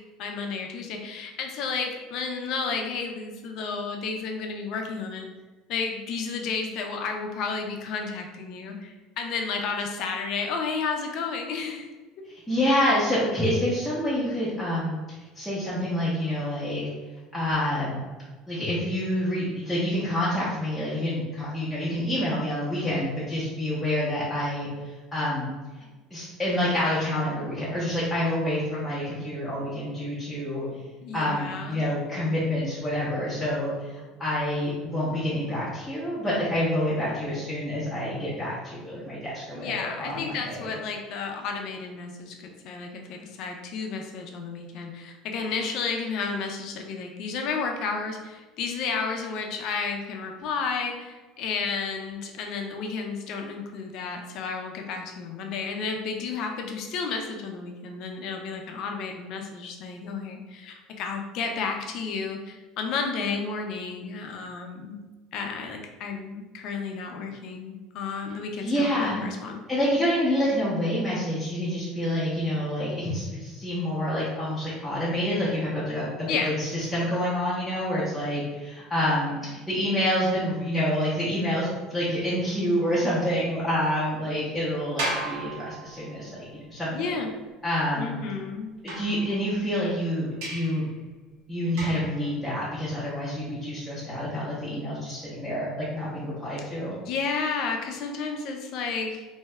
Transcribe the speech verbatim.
by Monday or Tuesday. And so, like, letting them know, like, "Hey, these are the days I'm gonna be working on it. Like, these are the days that will I will probably be contacting you." And then, like, on a Saturday, "Oh, hey, how's it going?" Yeah, so c is there some way you could, um, say something like, you know, like, uh, like, if you re like, you can contact me, like, you can co you know, you can email me on the weekend, but just be aware that I, um, s am, like, out of town every weekend, or just, like, I'm away from my computer all weekend due to, um, Yeah. you know, commitments, whatever, so I won't be getting back to you, but, like, I will get back to you as soon as I get back to, like, my desk or whatever Yeah, I on think that's Monday. what, like, the automated message could say, like, if they decide to message on the weekend. Like, initially, you can have a message that be like, "These are my work hours. These are the hours in which I can reply, and and then the weekends don't include that, so I will get back to you on Monday." And then if they do happen to still message on the weekend, then it'll be like an automated message saying, "Okay, like, I'll get back to you on Monday morning. Um, uh, like, I'm currently not working on the weekend, so I'll Yeah, respond." and, like, you don't even need, like, an away message, you can just be like, you know, like, it can s seem more, like, almost, like, automated, like, you have a, like, a a big, Yeah. like, system going on, you know, where it's like, um, the email's been you know, like, the email's, like, in queue or something, um, like, it'll, like, be addressed as soon as, like, you know, something. Yeah. Um, Mhm. do you and you feel like you you you n kind of need that because otherwise you'd be too stressed out about, like, the emails just sitting there, like, not being replied to? Yeah, because sometimes it's like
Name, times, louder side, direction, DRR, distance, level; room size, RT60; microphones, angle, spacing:
voice 1, 0.2-5.3 5.7-11.9 31.0-31.8 39.5-65.0 65.3-69.6 76.3-76.5 86.9-87.3 88.0-88.7 97.1-99.2, left 5 dB, 55° left, 3 dB, 0.5 m, -32 dB
voice 2, 12.3-15.0 15.4-16.9 17.3-18.0 18.5-25.5 26.1-30.7 31.1-40.7 68.5-69.2 69.7-86.9 87.6-88.2 88.8-90.9 91.5-97.0, left 1 dB, 5° left, -10 dB, 0.6 m, -27 dB
sound 1, 85.0-86.4 88.9-89.8 90.4-90.9 91.8-92.3, right 2 dB, 75° right, 0.9 m, -35 dB
2.7 x 2.3 x 3.1 m, 1.3 s
cardioid pair, 140°, 0 cm